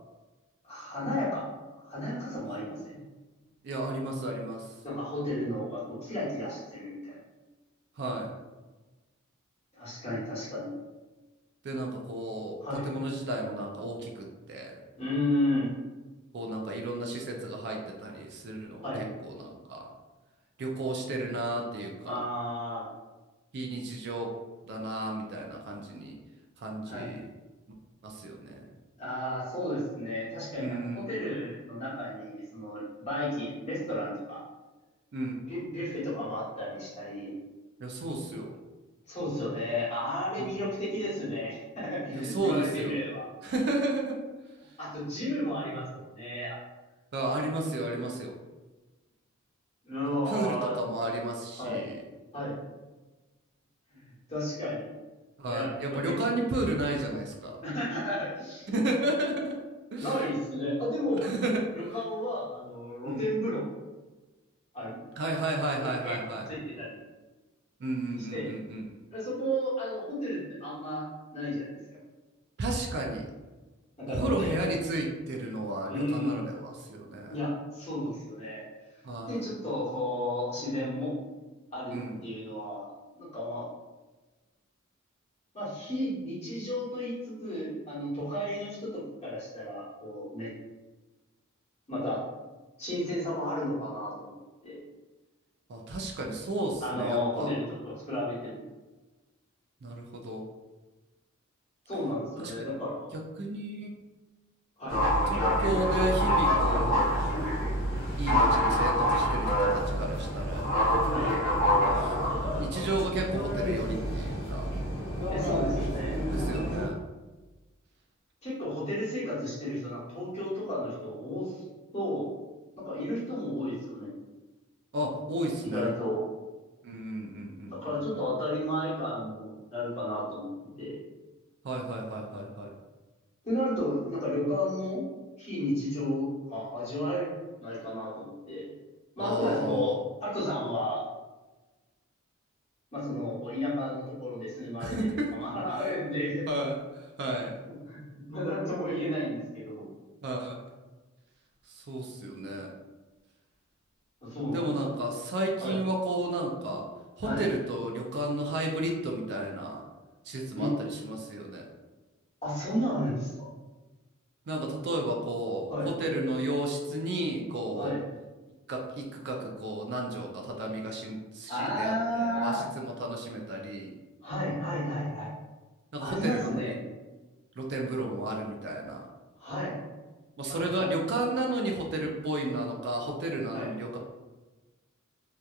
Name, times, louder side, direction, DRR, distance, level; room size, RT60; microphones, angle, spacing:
voice 1, 0.6-3.0 4.8-7.2 9.7-10.7 12.6-12.8 15.0-15.7 18.8-19.0 22.0-22.9 26.9-27.1 29.0-34.4 35.5-37.3 39.1-43.3 44.8-46.6 49.8-50.8 51.6-51.8 52.3-52.6 53.9-54.9 55.4-56.0 57.6-58.7 60.0-61.3 61.7-63.6 64.7-65.0 65.8-66.1 66.5-67.0 68.3-68.5 69.1-71.1 71.3-71.8 74.0-74.5 75.9-76.4 77.3-78.6 79.3-81.1 81.7-81.9 82.2-82.8 83.1-83.7 85.5-90.5 91.9-92.2 92.8-94.8 96.8-98.6 101.9-103.1 104.8-105.0 106.7-106.9 111.1-111.3 115.3-116.2 118.4-121.6 121.9-122.3 122.8-124.1 125.6-126.2 127.7-130.5 130.8-131.0 133.4-135.0 135.4-137.3 137.6-138.7 139.2-139.9 140.2-141.0 142.9-146.5 147.6-149.9 154.2-154.7 155.6-155.8 157.2-157.4 160.6-160.7 162.4-163.5 165.7-165.9 167.7-168.0 171.5-172.6 174.2-175.3 176.0-176.8 179.4-179.8 180.5-180.9 183.5-183.7, left 1 dB, 30° left, -9 dB, 1.1 m, -33 dB
voice 2, 3.6-4.7 8.0-8.4 11.6-14.8 16.3-18.9 19.2-19.9 20.6-22.2 23.5-24.3 24.6-26.2 26.6-27.2 28.0-28.7 30.6-31.3 35.1-35.4 37.8-38.5 40.4-40.5 42.1-43.0 43.4-44.2 44.6-44.7 47.1-48.3 50.0-51.9 55.4-57.5 58.7-59.6 59.9-60.2 61.1-61.9 63.0-63.3 65.2-66.5 67.8-69.0 72.6-73.2 74.1-77.3 79.0-79.3 81.9-82.2 95.7-97.5 99.8-100.4 102.4-102.8 103.4-103.9 105.3-107.1 108.2-110.7 112.0-112.1 112.6-114.7 116.3-116.9 124.9-125.9 126.8-127.9 131.6-132.7 139.2-140.0 144.8-145.3 146.5-147.6 150.2-150.5 151.7-152.7 154.5-156.9 157.2-159.8 160.2-161.7 164.5-167.9 168.7-173.9 175.9-176.8 177.6-179.0 180.4-184.0, right 1 dB, 55° right, 1 dB, 0.4 m, -33 dB
sound 1, 104.9-116.9, equal, 75° left, 0.9 m, -27 dB
2.7 x 2.3 x 2.3 m, 1.2 s
head